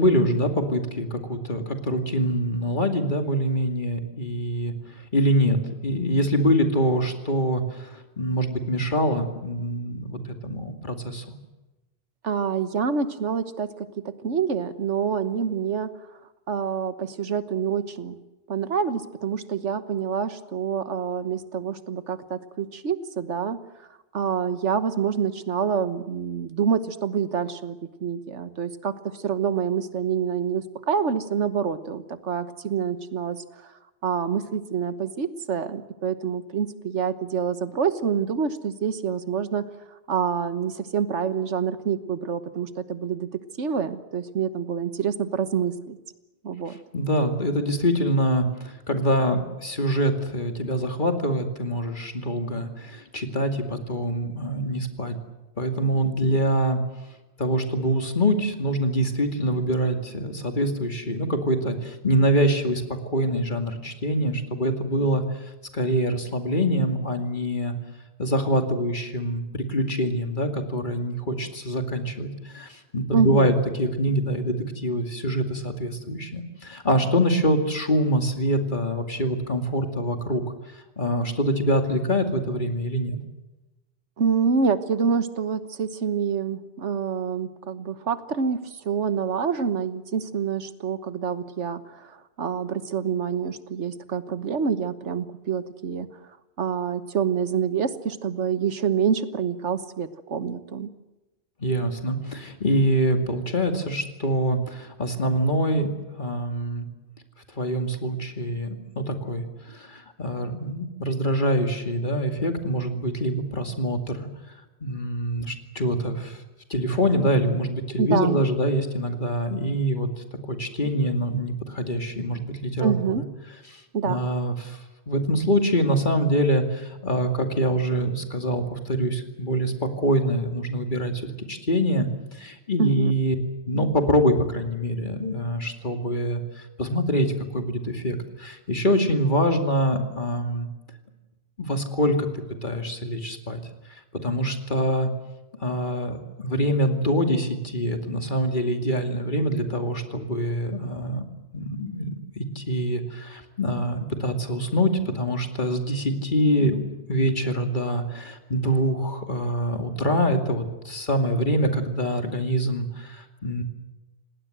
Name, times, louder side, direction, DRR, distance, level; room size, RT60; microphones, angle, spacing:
voice 1, 0.0-5.6 5.8-11.3 46.9-55.1 55.6-56.8 57.4-67.7 68.2-80.4 81.0-83.2 101.6-105.9 106.2-106.9 107.5-114.3 114.8-116.4 116.7-122.9 123.7-124.8 125.1-132.1 132.3-133.4 133.7-140.7 141.6-143.6 144.2-145.1 145.6-151.2 151.5-163.6, equal, 45° left, 5 dB, 2.6 m, -25 dB
voice 2, 12.2-15.9 16.5-18.2 18.5-23.6 24.1-33.7 34.0-39.6 40.1-46.0 46.4-46.8 73.1-73.6 84.2-96.1 96.6-100.9 118.0-118.4 122.8-123.2 123.9-124.2 132.8-133.1, right 7 dB, 90° right, 12 dB, 1.6 m, -27 dB
27.5 x 19.0 x 7.9 m, 1.0 s
omnidirectional pair, 1.2 m